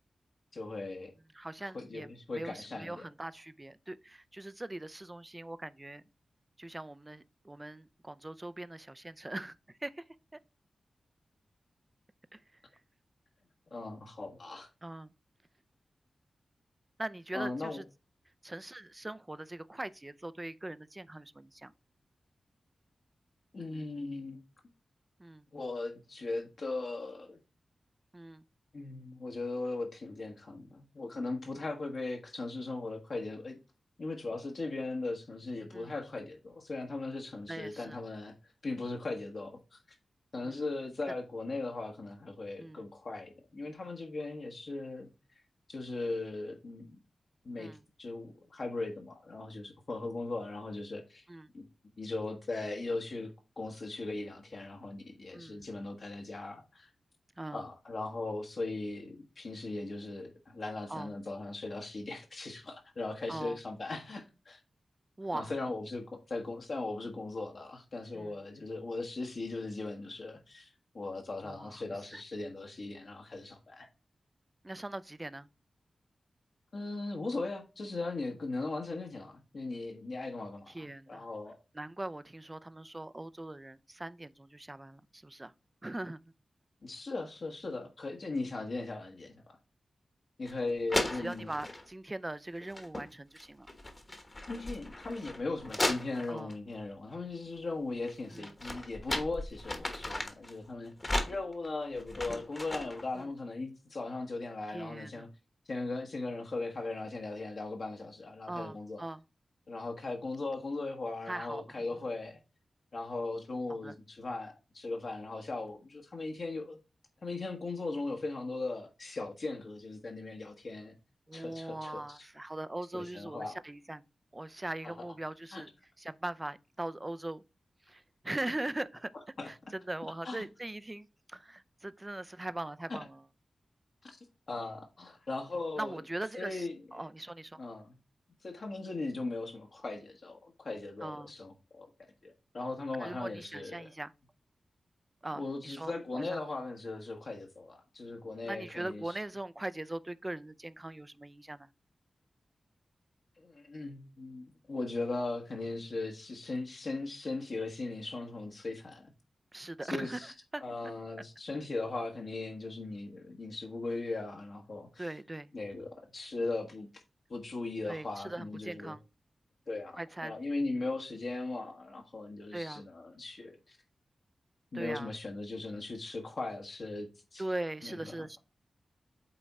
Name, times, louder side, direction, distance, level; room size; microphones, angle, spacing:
voice 1, 0.5-1.1 1.7-3.0 13.7-14.7 17.3-17.8 23.5-24.4 25.5-27.4 28.7-33.6 34.0-38.3 38.6-39.8 40.3-45.1 45.7-47.0 47.4-47.7 48.0-51.2 51.5-51.6 52.0-56.9 57.5-64.6 65.3-73.9 76.7-80.7 81.1-81.6 86.8-89.6 90.4-91.5 94.5-100.9 101.3-105.3 105.7-109.0 109.7-112.4 112.9-116.8 117.2-120.9 121.3-122.2 122.9-123.6 124.8-124.9 125.5-125.6 129.4-129.5 130.2-130.4 132.9-133.0 134.0-134.2 134.5-135.9 136.4-136.7 137.6-138.0 138.4-141.9 142.2-143.9 145.3-149.2 153.4-159.1 159.8-160.3 160.6-165.0 165.5-166.9 167.3-168.9 169.7-173.8 174.7-177.4 177.8-178.0, left 3 dB, 55° left, 1.3 m, -38 dB
voice 2, 1.3-6.0 6.6-10.2 12.3-12.6 14.8-15.1 17.0-17.8 18.4-21.7 25.2-25.4 28.1-28.4 35.7-35.9 37.5-38.0 40.4-40.6 41.1-41.2 42.6-42.9 47.6-47.8 51.3-51.5 55.3-55.7 57.4-57.6 60.9-61.1 63.3-63.6 65.2-65.5 68.1-68.4 71.4-72.2 74.6-75.5 80.7-81.3 81.7-85.5 85.8-86.2 90.9-93.7 96.3-96.5 98.3-98.5 103.1-103.3 104.7-105.3 108.5-109.2 111.3-112.0 113.8-113.9 121.3-124.0 124.3-125.7 126.0-127.4 127.8-129.1 129.4-133.2 135.8-137.6 141.0-141.3 143.0-144.1 145.2-146.4 148.4-151.7 159.5-160.9 165.0-165.5 167.8-169.0 169.9-170.4 172.5-172.8 174.7-175.1 177.4-178.4, right 1 dB, 15° right, 0.4 m, -41 dB
sound 1, 90.5-90.6 90.9-91.9 92.6-93.1 93.4-96.5 98.1-100.5 101.0-103.1, left 1 dB, 25° left, 1.2 m, -36 dB
8.5 x 3.5 x 4.2 m
wide cardioid pair, 130°, 0 cm